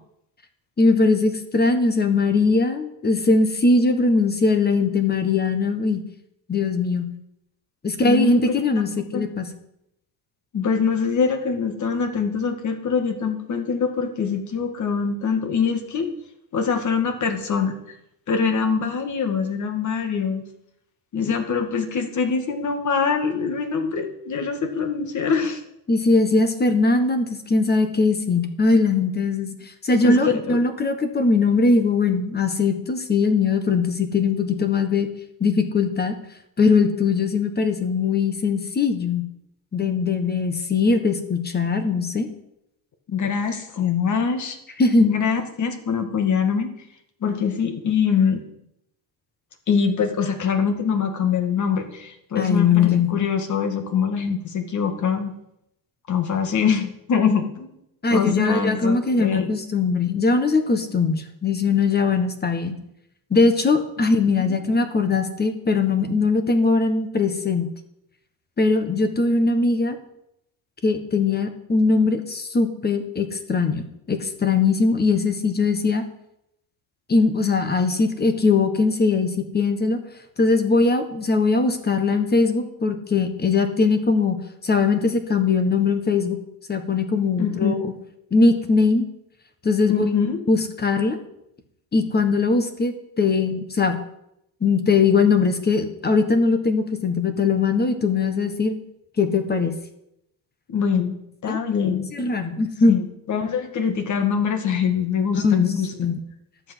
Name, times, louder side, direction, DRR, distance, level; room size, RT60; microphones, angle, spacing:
voice 1, 0.8-6.0 6.5-7.1 7.8-9.5 21.2-21.3 25.9-35.1 35.4-36.1 36.6-39.3 39.7-42.3 44.8-45.1 52.3-53.1 58.0-62.8 63.3-67.6 68.6-70.0 70.8-76.0 77.1-80.0 80.4-86.4 86.7-87.9 88.3-89.1 89.6-90.0 90.5-91.2 91.9-94.0 94.6-98.8 99.2-99.8 101.5-101.6 102.1-103.0 105.3-106.2, left 4 dB, 20° left, 8 dB, 1.3 m, -20 dB
voice 2, 8.0-8.6 9.1-9.3 10.5-16.1 16.5-17.8 18.3-20.4 21.1-25.6 30.0-30.6 43.1-44.6 45.0-46.7 47.2-48.4 49.7-55.3 56.1-57.7 58.1-59.5 64.5-64.6 87.4-87.8 89.9-90.4 100.7-101.2 101.4-102.1 102.9-105.9, left 6 dB, 40° left, 7 dB, 1.9 m, -23 dB
12.0 x 7.8 x 6.2 m, 0.81 s
cardioid pair, 125°, 43 cm